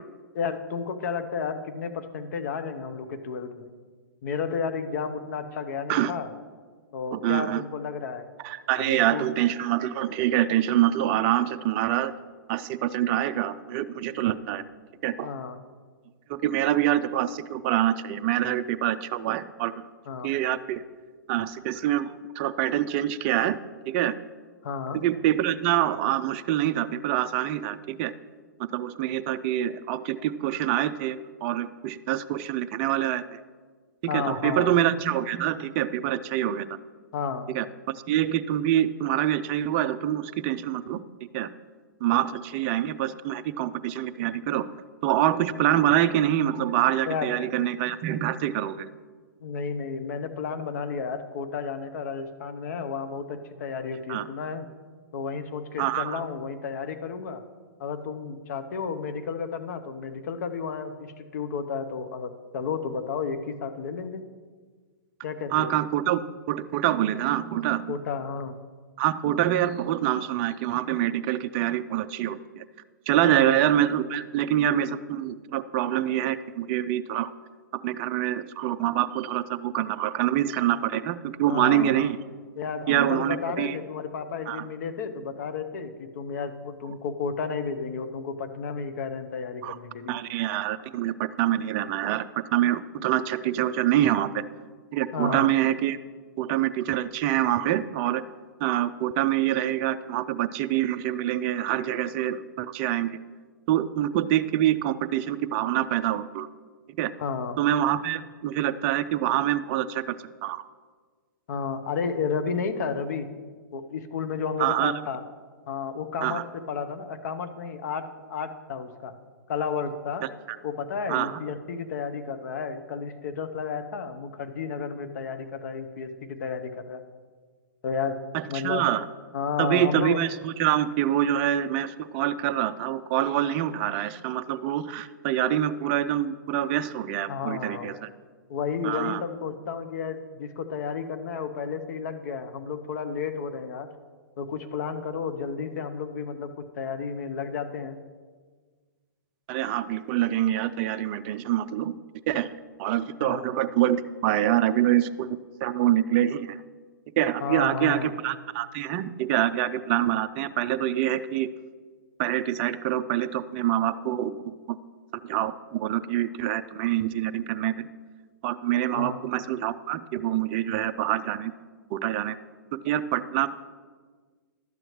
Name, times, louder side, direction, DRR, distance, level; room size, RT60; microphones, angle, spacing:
voice 1, 0.3-3.7 4.2-6.3 6.9-8.3 8.8-9.3 15.2-15.6 20.1-20.3 24.6-25.0 34.1-34.7 37.1-37.5 47.0-47.3 49.4-54.7 55.1-57.4 57.8-64.2 65.2-65.7 67.9-68.5 73.2-73.5 81.5-82.1 82.6-90.2 95.1-95.5 107.2-107.6 111.5-113.3 113.7-115.2 115.7-119.1 119.5-120.2 120.6-126.1 126.4-127.0 127.8-128.2 128.5-128.8 129.3-130.2 137.3-138.0 138.5-143.9 144.4-148.0 153.2-153.5 157.4-158.1 168.9-169.2, left 6 dB, 55° left, 9 dB, 0.8 m, -32 dB
voice 2, 7.1-7.6 8.4-12.1 12.5-14.6 15.0-15.3 16.3-19.7 20.2-20.8 21.3-22.1 22.4-23.6 23.9-24.1 24.9-28.1 28.6-33.4 34.1-36.7 37.5-37.7 38.1-41.0 41.3-41.5 42.0-44.7 45.0-48.9 54.1-54.3 55.8-56.2 65.5-66.2 66.5-67.9 69.0-72.6 73.1-77.3 77.8-82.2 82.9-83.8 84.5-84.7 89.6-89.8 90.1-94.4 94.9-96.0 96.4-98.2 98.6-103.2 103.7-106.5 107.0-107.1 107.6-110.6 114.6-114.9 116.2-116.4 120.5-120.6 121.1-121.3 128.3-129.0 129.6-138.1 138.8-139.2 149.5-151.9 152.3-152.5 152.8-156.6 157.2-161.5 162.2-164.8 165.2-167.9 168.4-171.5 171.9-172.4 172.7-173.5, right 12 dB, 35° right, 11 dB, 0.4 m, -25 dB
12.0 x 7.7 x 3.0 m, 1.5 s
hypercardioid pair, 120°, 11 cm